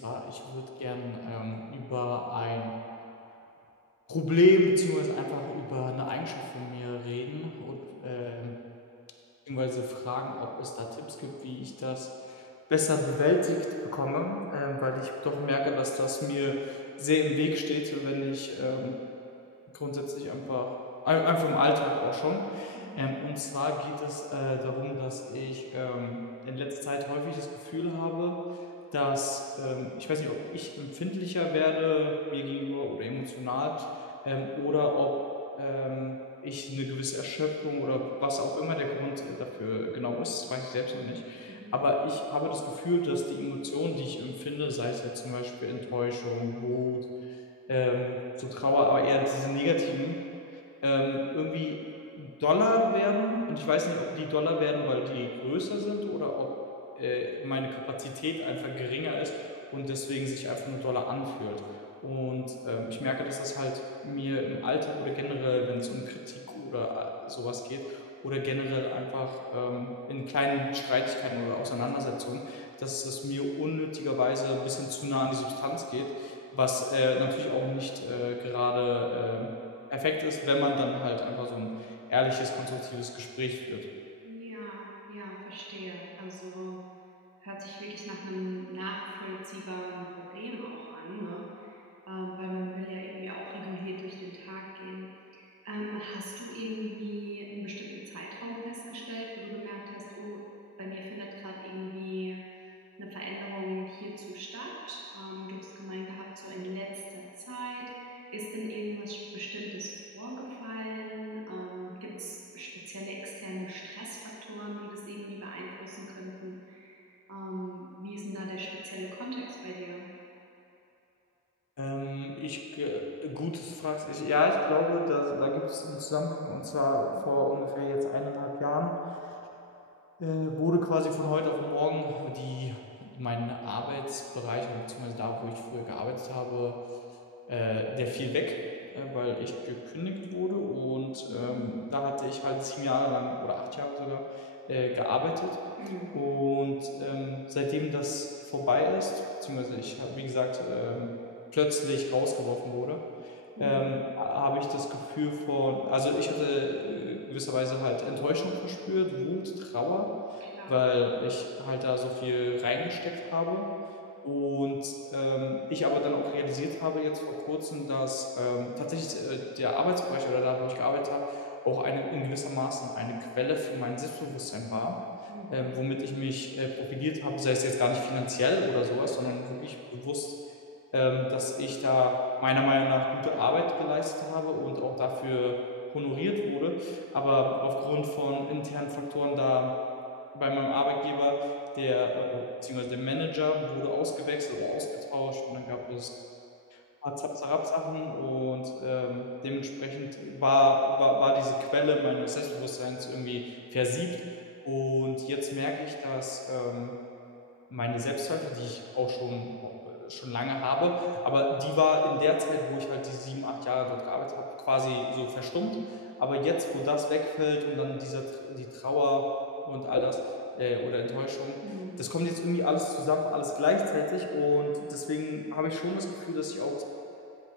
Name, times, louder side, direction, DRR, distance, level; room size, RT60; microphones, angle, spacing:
voice 1, 0.0-2.7 4.1-8.5 9.5-19.0 19.7-20.7 21.0-26.2 26.4-27.5 27.7-28.4 28.9-33.9 34.2-35.2 35.6-36.2 36.4-47.0 47.7-50.2 50.8-51.8 52.1-56.5 57.0-61.6 62.0-63.7 64.0-79.5 79.9-83.8 121.8-129.2 130.2-136.8 137.5-138.6 138.9-145.6 146.1-149.1 149.4-151.1 151.5-160.1 160.7-163.7 164.2-175.0 175.5-180.3 180.9-185.6 185.9-189.7 190.3-191.4 191.8-196.1 197.0-203.4 203.7-204.2 204.6-206.9 207.7-214.3 214.7-215.8 216.2-219.2 219.7-220.2 220.5-221.6 222.0-226.8, left 2 dB, 80° left, 3 dB, 0.6 m, -29 dB
voice 2, 84.2-86.8 87.4-91.8 92.1-95.1 95.3-100.4 100.8-102.4 103.0-117.0 117.3-120.1 141.3-141.6 145.8-146.1 153.6-153.9 160.4-160.7 175.3-175.7 221.6-222.2, equal, 75° right, -3 dB, 1.5 m, -39 dB
15.5 x 5.4 x 3.0 m, 3.0 s
head